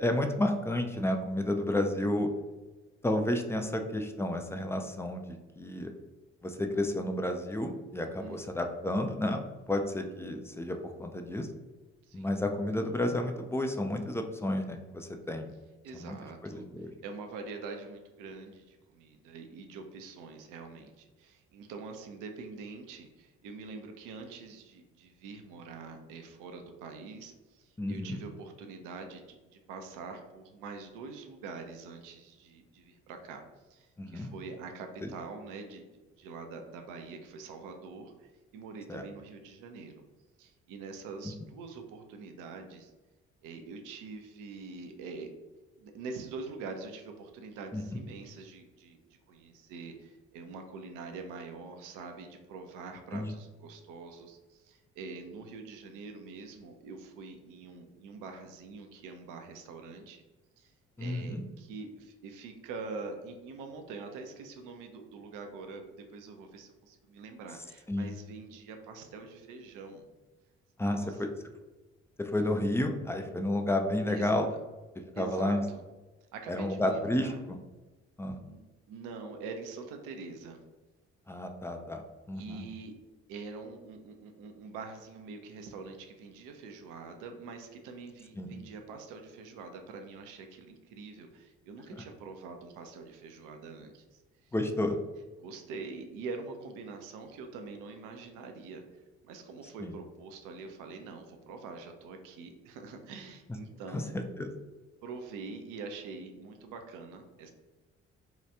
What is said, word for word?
É muito marcante, né, a comida do Brasil talvez tenha essa questão, essa relação de que você cresceu no Brasil e acabou se Uhum. adaptando, né, pode ser que seja por conta disso, Sim. mas a comida do Brasil é muito boa e são muitas opções, né, que você tem, são muitas coisas Exato. boas. É uma variedade muito grande de comida e de opções, realmente. Então, assim, independente, eu me lembro que antes de de vir morar, eh, fora do país, eu tive a Uhum. oportunidade de de passar por mais dois lugares antes de de vir para cá, que Uhum. foi a E capital, né, de de de lá da da Bahia, que foi Salvador, e morei também no certo. Rio de Janeiro. E nessas Uhum. duas oportunidades, eh, eu tive, eh, ne nesses dois lugares eu tive oportunidades Uhum. imensas de de de conhecer, eh, uma culinária maior, sabe, de provar pratos Entendi. gostosos. Eh, no Rio de Janeiro mesmo, eu fui em um em um barzinho que é um bar-restaurante, eh, Uhum. que fi fica em em uma montanha, eu até esqueci o nome do do lugar agora, depois eu vou ver se eu consigo me lembrar, mas Sim. vendia pastel de feijão. Ah, você foi Nossa. você você foi no Rio, aí foi num lugar bem legal, Exata que ficava lá em exato. era Acabei um de me lugar lembrar. turístico? Hã. N não, era em Santa Teresa. Ah, tá, tá. Uhum. E era um um um um um barzinho meio que restaurante que vendia feijoada, mas que também vi Sim. vendia pastel de feijoada. Pra mim, eu achei aquilo incrível. Eu nunca tinha provado um pastel de feijoada antes. Gostou? Gostei, e era uma combinação que eu também não imaginaria, mas como foi Sim. proposto ali, eu falei: "Não, vou provar, já tô aqui". Com Então, certeza. provei e achei muito bacana essa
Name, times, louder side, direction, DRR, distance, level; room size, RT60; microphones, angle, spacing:
voice 1, 0.0-2.3 3.0-5.9 6.4-9.4 9.7-11.5 12.1-15.5 15.9-16.2 16.4-16.9 27.8-28.2 34.0-34.3 35.0-35.1 38.9-39.0 47.7-48.0 53.1-53.3 61.0-61.4 67.9-68.1 70.8-71.3 72.2-74.5 75.2-75.6 76.5-77.6 78.2-78.4 81.3-82.6 88.4-88.5 94.5-95.0 99.8-100.0 103.9-104.0 104.4-104.5, left 1 dB, 10° left, 4 dB, 0.4 m, -31 dB
voice 2, 8.2-8.6 12.1-12.4 15.8-16.6 17.0-33.4 33.7-40.0 40.4-42.9 43.4-45.3 45.8-49.0 49.3-60.2 60.6-60.7 61.0-70.1 70.9-71.2 74.1-74.4 75.1-75.8 76.3-77.4 78.5-78.6 78.9-80.6 82.3-82.9 83.3-94.5 95.4-98.8 99.2-104.2 105.0-107.5, right 4 dB, 65° right, 4 dB, 0.5 m, -45 dB
2.9 x 2.3 x 3.3 m, 1.2 s
hypercardioid pair, 45°, 34 cm